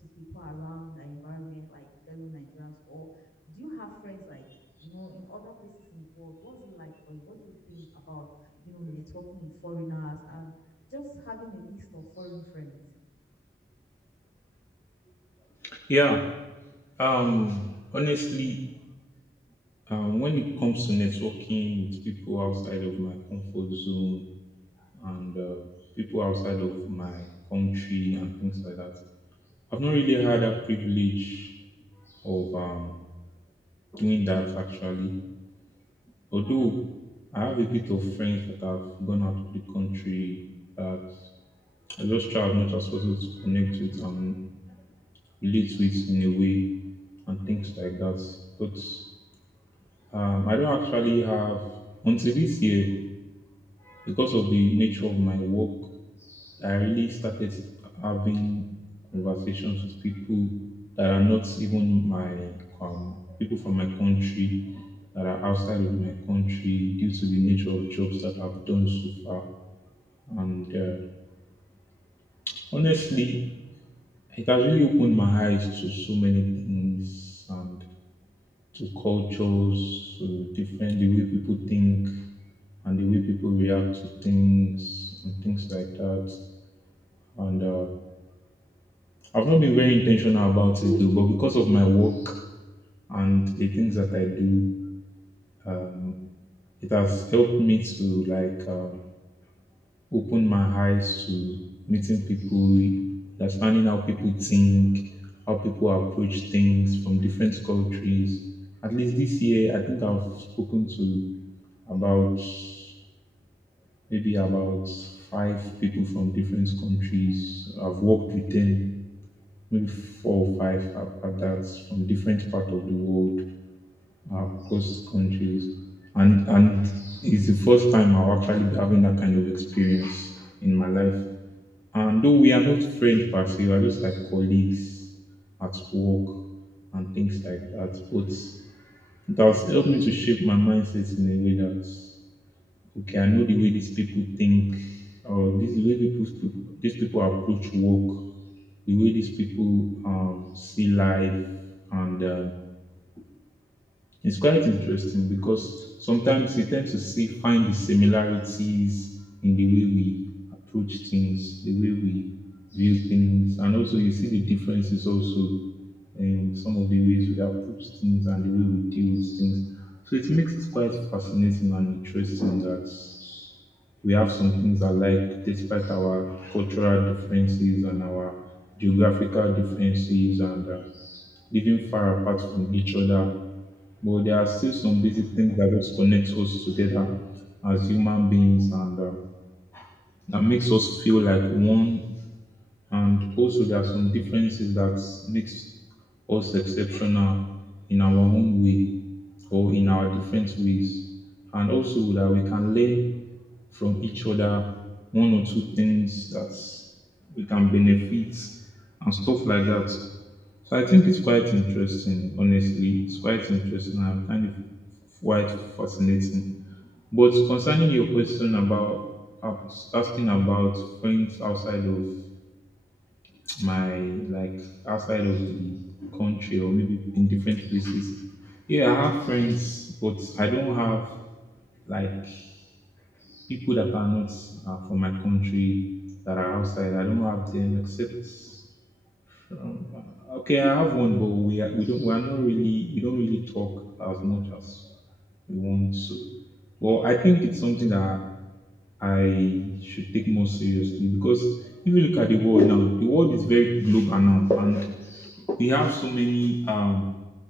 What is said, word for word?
these people around the environment, like fellow Nigerians, or do you have friends like you know in other places in the world? What's it like for you? What do you think about you know networking with foreigners and just having a list of foreign friends? Yeah. Um, honestly, um, when it comes to networking with people outside of my comfort zone and uh, people outside of my country and things like that, I've not really had that privilege of um, doing that actually. Although I have a bit of friends that have gone out of the country that I just try as much as possible to connect with and relate with in a way and things like that. But um, I don't actually have until this year because of the nature of my work. I really started having conversations with people that are not even my um, people from my country that are outside of my country due to the nature of jobs that I've done so far. And uh, honestly, it has really opened my eyes to so many things and to cultures, to different the way people think and the way people react to things and things like that. And uh, I've not been very intentional about it though, but because of my work and the things that I do, um, it has helped me to like um, open my eyes to meeting people, understanding how people think, how people approach things from different countries. At least this year, I think I've spoken to about maybe about five people from different countries. I've worked with them, maybe four or five at at that from different part of the world uh, across countries. And and it's the first time I've actually been having that kind of experience in my life. And though we are not friends per se, we are just like colleagues at work and things like that. But it has helped me to shape my mindset in a way that okay, I know the way these people think, or this the way people, these people approach work, the way these people um, see life, and uh, it's quite interesting because sometimes we tend to see find the similarities in the way we approach things, the way we view things, and also you see the differences also in some of the ways we approach things and the way we deal with things. So it makes it quite fascinating and interesting that we have some things alike despite our cultural differences and our geographical differences and uh, living far apart from each other. But there are still some basic things that just connect us together as human beings and uh, that makes us feel like one. And also there are some differences that makes us exceptional in our own way or in our different ways. And also that we can learn from each other one or two things that we can benefit and stuff like that. So I think it's quite interesting, honestly. It's quite interesting. I find it quite fascinating. But concerning your question about uh, asking about friends outside of my like outside of the country or maybe in different places. Yeah, I have friends, but I don't have like people that are not uh, from my country that are outside. I don't have them except from, okay, I have one, but we are, we don't we are not really we don't really talk as much as we want to. Well, I think it's something that I should take more seriously because if you look at the world now, the world is very global now, and we have so many um,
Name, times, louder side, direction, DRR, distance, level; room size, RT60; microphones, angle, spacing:
voice 1, 0.3-3.1 3.5-4.4 4.8-8.3 8.6-10.5 10.9-12.8, equal, 65° left, -1 dB, 6.9 m, -43 dB
voice 2, 15.6-16.2 17.0-17.7 17.9-18.6 19.9-24.2 25.0-25.7 26.0-28.9 29.7-31.5 32.1-32.9 33.9-35.1 36.3-36.8 37.3-41.2 42.0-44.4 45.4-46.6 47.3-49.0 50.1-51.6 52.0-52.9 53.9-55.7 56.2-57.6 58.0-58.7 59.1-60.5 61.0-64.9 65.1-69.4 70.3-71.0 72.5-73.4 74.3-77.8 78.7-82.2 82.8-86.4 87.4-87.9 89.3-92.4 93.1-94.7 95.6-96.1 96.8-99.0 100.1-101.6 101.9-102.9 103.4-104.9 105.5-108.4 108.8-111.2 111.9-112.9 114.1-118.9 119.7-123.3 124.3-125.7 126.1-131.2 131.9-135.1 135.6-136.2 136.9-138.5 139.3-142.1 143.0-146.5 146.8-148.2 148.9-151.4 151.9-152.5 154.2-159.1 159.4-160.2 160.7-162.2 162.7-165.5 166.1-169.6 170.1-173.5 174.0-178.3 178.8-183.3 184.0-187.2 187.6-189.2 189.7-189.9 190.3-192.1 192.9-195.7 196.3-197.4 197.9-198.8 199.5-201.0 201.5-203.1 203.7-204.7 205.1-206.8 207.3-208.5 209.0-210.0 210.6-214.5 215.2-216.5 217.1-219.0 219.4-222.1 223.5-228.1 228.4-231.1 231.9-232.6 233.2-235.8 236.3-238.6 239.3-243.7 244.0-244.8 245.5-246.3 246.8-248.2 249.0-257.0, equal, 15° left, 1 dB, 1.9 m, -24 dB
22.0 x 19.0 x 7.2 m, 1.2 s
head